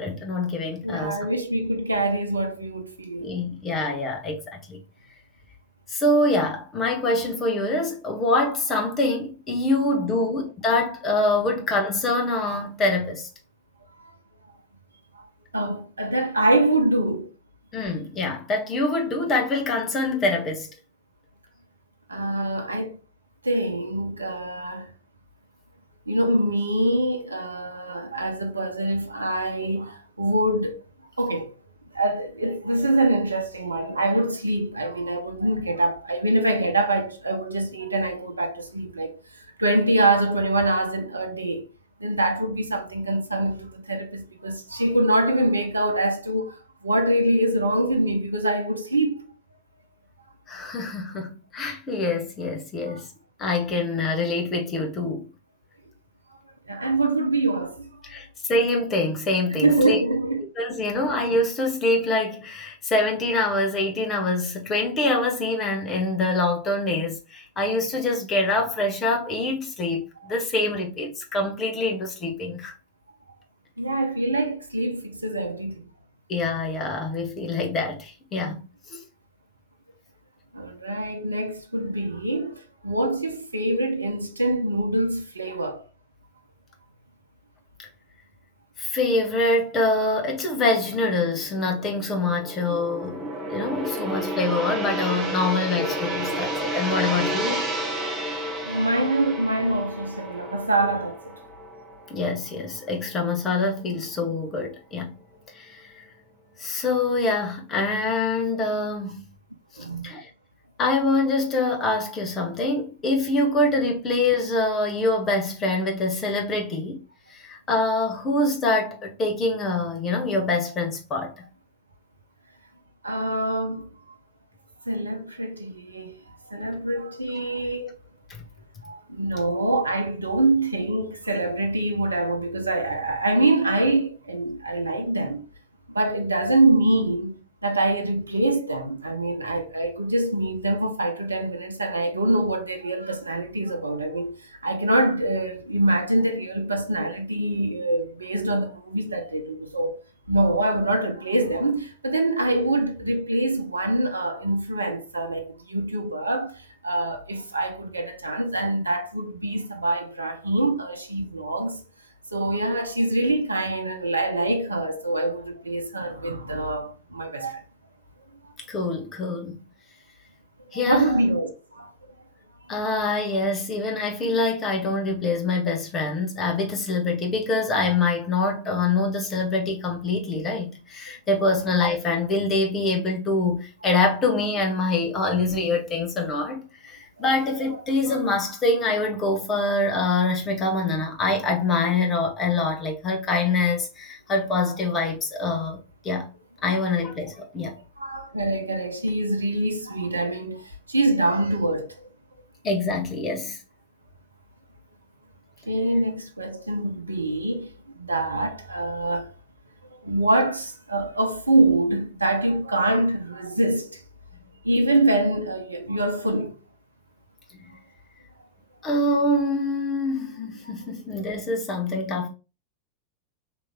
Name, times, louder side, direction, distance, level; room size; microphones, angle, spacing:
voice 1, 0.0-1.2 3.2-4.8 5.9-13.3 17.7-20.7 50.5-53.1 53.4-55.3 58.0-60.0 60.6-72.7 76.3-78.6 78.9-79.0 87.8-87.9 88.8-97.7 102.1-105.1 105.5-106.0 106.6-109.2 109.7-110.3 110.8-117.0 117.3-121.5 127.6-127.9 128.3-128.4 168.7-169.6 170.7-171.2 172.7-195.8 196.0-196.3 196.6-197.8 202.6-203.6 218.8-222.3, left 2 dB, 25° left, 1.1 m, -25 dB
voice 2, 0.8-3.3 14.0-14.1 15.1-15.2 15.5-17.3 22.1-23.0 23.4-24.9 26.1-30.8 31.2-31.5 31.9-39.2 39.6-41.7 42.0-49.3 52.8-53.0 56.7-58.0 59.6-60.4 73.8-75.9 80.5-85.8 98.6-101.4 109.8-110.1 123.0-123.9 124.9-126.2 126.5-127.9 128.8-135.5 135.9-150.0 150.3-161.8 162.3-167.6 168.4-168.5 170.7-171.9 198.0-202.1 205.7-207.7 208.0-209.3 210.0-214.0 214.6-216.6 220.3-220.4, right 1 dB, 80° right, 0.7 m, -24 dB
Gong, 90.3-102.8 103.1-103.4, right 1 dB, 20° right, 1.1 m, -31 dB
3.1 x 3.0 x 3.6 m
figure-of-eight pair, 90°, 0 cm